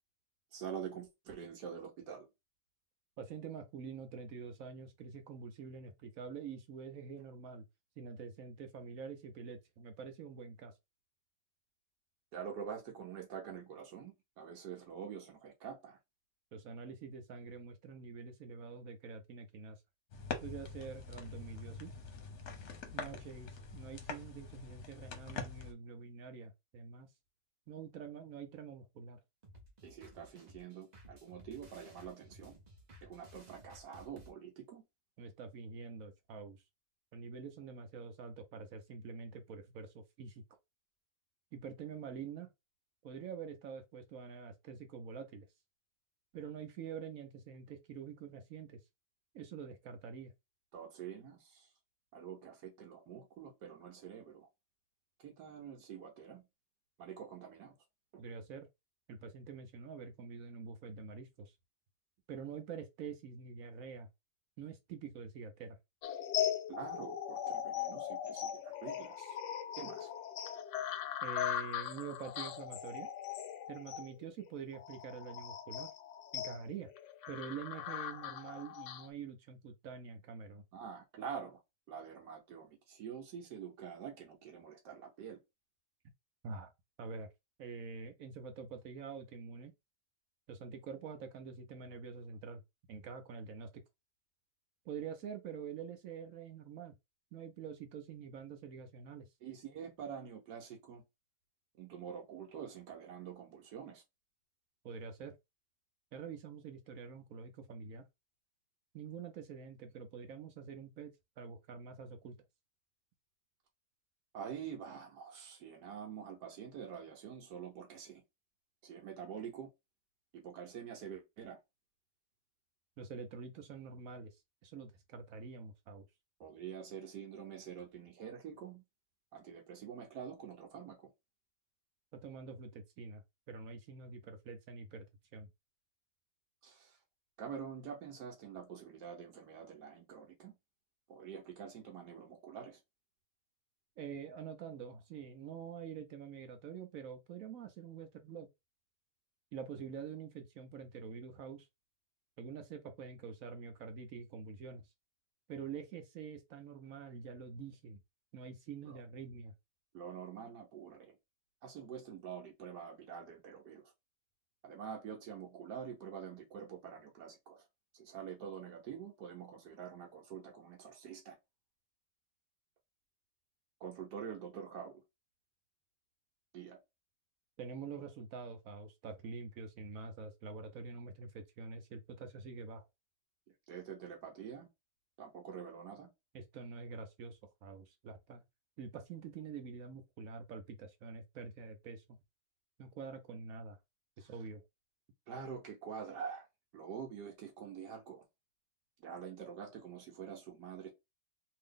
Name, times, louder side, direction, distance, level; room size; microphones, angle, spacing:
voice 1, 0.5-2.3 12.3-16.0 29.8-32.6 33.0-34.8 50.7-51.7 52.1-54.5 55.2-56.4 57.0-57.7 58.1-58.2 66.7-69.4 69.8-70.1 80.7-81.6 81.9-85.4 99.4-101.0 101.8-104.0 114.3-118.2 118.8-119.7 120.3-121.6 126.4-128.8 129.3-131.1 136.6-137.0 137.4-140.5 141.1-142.8 158.8-159.0 159.9-161.2 161.6-163.9 164.6-167.7 167.9-171.4 173.8-175.0 176.5-176.8 183.7-184.7 185.2-186.1 194.2-194.3 195.3-196.5 196.7-198.2 199.0-200.9, right 7 dB, 85° right, 1.4 m, -46 dB
voice 2, 3.2-7.7 8.0-10.7 16.5-19.8 20.4-21.9 22.9-27.1 27.7-29.2 35.2-36.6 37.1-40.4 41.5-42.5 43.0-45.5 46.3-48.8 49.3-50.3 58.2-58.7 59.1-61.5 62.3-64.1 64.6-65.8 71.2-73.1 73.7-75.9 76.3-76.9 77.3-80.6 86.4-86.7 87.0-87.3 87.6-89.7 90.5-92.6 92.9-93.7 94.9-96.9 97.3-99.3 104.8-105.4 106.1-108.0 108.9-111.1 111.4-112.4 123.0-124.3 124.6-126.0 132.2-133.2 133.5-135.0 135.3-135.5 144.0-148.5 149.5-151.7 152.4-154.8 155.5-158.0 158.3-159.5 177.6-182.9 186.3-188.4 188.8-192.0 192.8-193.8 194.2-194.6, right 5 dB, 65° right, 0.9 m, -46 dB
sound 1, 20.1-25.7, left 4 dB, 55° left, 0.9 m, -44 dB
sound 2, 29.4-34.3, equal, 35° right, 0.7 m, -57 dB
sound 3, 66.0-79.1, left 10 dB, 75° left, 0.6 m, -39 dB
2.7 x 2.7 x 3.6 m
omnidirectional pair, 1.8 m